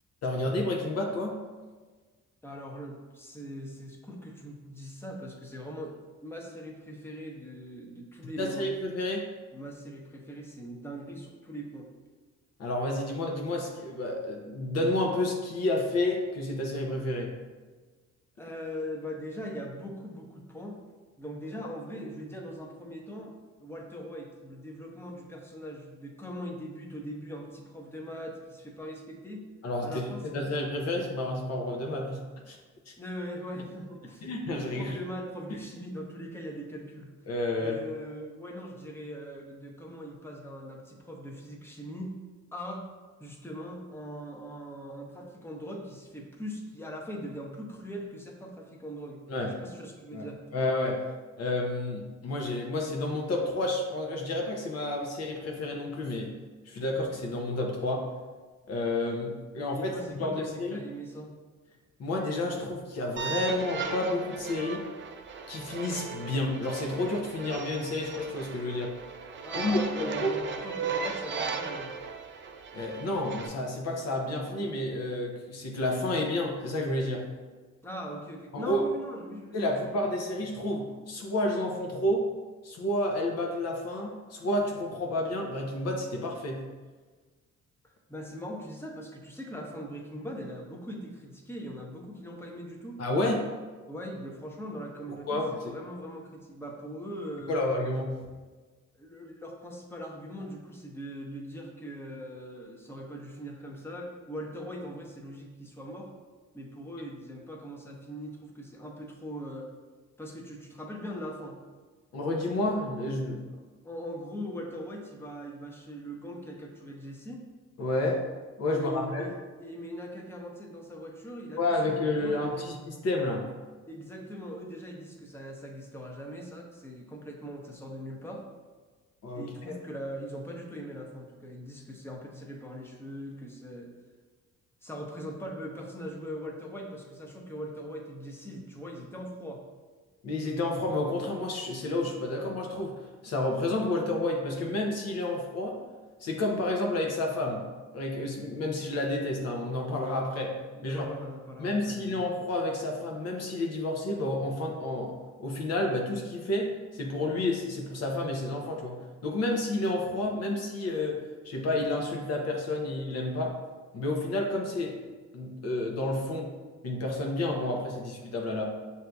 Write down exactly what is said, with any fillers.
T'as regardé Breaking Bad, toi? Alors, le- c'est c'est cool que tu me dises ça parce que c'est vraiment ma série préférée de, de tous C'est ta les série temps. préférée? Ma série préférée, c'est une dinguerie sur tous les points. Alors vas-y, dis-moi, dis-moi, ce qui- bah, euh, donne-moi un peu ce qui a fait que c'est ta série préférée. Euh, bah déjà, il y a beaucoup, beaucoup de points. Donc déjà, en vrai, je vais dire dans un premier temps, Walter White, le développement du personnage, de comment il débute au début, un petit prof de maths qui se fait pas respecter. Alors, À la fin, c'est c'est ta c'est... série préférée, c'est pas, c'est pas Romain de maths. Euh, ouais, Je prof de rigole. maths, prof de chimie, dans tous les cas, il y a des calculs. Euh, Euh, ouais, non, je dirais euh, de comment il passe d'un d'un petit prof de physique-chimie à, justement, un, un- un trafiquant de drogue qui se fait plus, qui à la fin, il devient plus cruel que certains trafiquants de drogue. ouais, Je sais pas si tu vois ce que je veux ouais, dire. ouais, ouais. Euh, moi, j'ai, moi, c'est dans mon top trois. Je, je dirais pas que c'est ma série préférée non plus, mais je suis d'accord que c'est dans mon top trois. Euh, et en Et fait, toi, c'est c'est le genre quoi qui de a fait que t'as série. aimé ça? Moi, déjà, je trouve qu'il y a vraiment pas beaucoup de séries qui finissent bien. Genre, c'est trop dur de finir bien une série, je sais pas si tu vois ce que je veux dire. Ah, euh, pour toi, Breaking Bad, ça a bien fini, genre. Euh, non, ça, c'est pas que ça a bien fini, mais euh, c'est que la fin est bien. C'est ça que je voulais dire. Ah, ok, ok. En Non, oui, oui, gros, non, oui, tu sais, oui, la je plupart des comprends. séries, je trouve, soit elles en font trop, soit elles bâclent la fin, soit tu comprends pas bien. Breaking Bad, c'était parfait. Ben, c'est marrant que tu dis ça parce que tu sais que la fin de Breaking Bad, elle a beaucoup été critiquée. Il y en a beaucoup qui l'ont pas aimé du tout. Ah ouais? Ouais, mais franchement, dans la communauté, Pourquoi? c'est C'est vraiment, vraiment critique. Bah, pour c'est quoi eux, leur argument? euh, le- leur principal argument, du coup, c'est de, de dire que euh, ça aurait pas dû finir comme ça. Walter White, en vrai, c'est logique qu'il soit mort. Mais pour eux, ils aiment pas comment ça finit. Ils trouvent que c'est un peu trop. euh, Parce que tu, tu te rappelles bien de la fin. Redis-moi. je- En, en gros, Walter White, il va, il va chez le gang qui a capturé Jesse. Ouais, ouais, je me Et, rappelle. et- et il met une A K quarante-sept dans sa voiture, il Ouais, appuie sur avec un bouton euh, un petit et système là. exactement, eux déjà ils disent que ça ça n'existera jamais, ça, que c'est complètement que ça sort de nulle part. Et ils Ok. trouvent que la, ils ont pas du tout aimé la fin en tout cas. Ils disent que c'est un peu tiré par les cheveux, que c'est, ça représente pas le personnage de Walter White parce que sachant que Walter White et Jesse, tu vois, ils étaient en froid. Mais ils étaient en froid, mais au contraire, moi, je- c'est là où je suis pas d'accord. Moi, je trouve ça représente Walter White. Parce que même s'il est en froid, c'est comme par exemple avec sa femme. Avec- euh, Même si je la déteste, hein, on en parlera après. Mais Ouais, genre, on en parlera même après. s'il est en froid avec sa femme, même s'il est divorcé, bah, enfin, en- au final, bah, tout ce qu'il fait, c'est pour lui et c'est c'est pour sa femme et ses enfants, tu vois. Donc même s'il est en froid, même si, euh, je sais pas, il insulte la personne, il l'aime pas, mais au final, comme c'est euh, dans le fond une personne bien, bon après c'est discutable là.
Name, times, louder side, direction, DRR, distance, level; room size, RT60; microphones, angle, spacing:
voice 1, 0.2-1.4 8.4-9.2 12.6-17.3 29.6-32.6 32.9-33.0 34.2-35.0 37.3-37.8 49.3-49.5 50.1-50.3 50.5-51.0 51.4-56.3 56.6-58.1 58.7-60.8 62.0-64.9 65.5-68.9 69.5-70.4 72.7-77.3 78.5-78.8 79.5-82.3 82.6-86.6 93.0-93.4 95.3-95.7 97.5-98.2 112.1-113.4 117.8-118.2 118.6-119.3 121.6-123.5 129.2-129.5 140.2-145.8 146.2-147.6 147.9-150.6 150.8-151.0 151.6-159.0 159.2-163.6 163.9-165.0 165.3-166.5 166.8-168.6, left 1 dB, 55° left, 1 dB, 0.7 m, -30 dB
voice 2, 2.4-8.7 9.5-11.9 18.4-20.8 21.2-23.3 23.6-29.5 29.8-30.3 33.0-34.3 34.5-37.1 37.6-42.2 42.5-42.9 43.2-49.2 49.6-50.4 59.6-61.3 69.4-72.0 77.8-79.7 88.1-93.0 93.9-97.6 98.9-106.1 106.5-109.7 110.2-111.6 113.8-117.4 118.7-119.3 119.6-122.7 123.9-128.4 129.3-133.9 134.8-139.6 150.8-152.2, equal, 10° left, 0 dB, 0.7 m, -41 dB
sound 1, 63.2-73.5, right 5 dB, 40° right, 0.4 m, -37 dB
6.3 x 2.7 x 2.3 m, 1.4 s
cardioid pair, 90°, 30 cm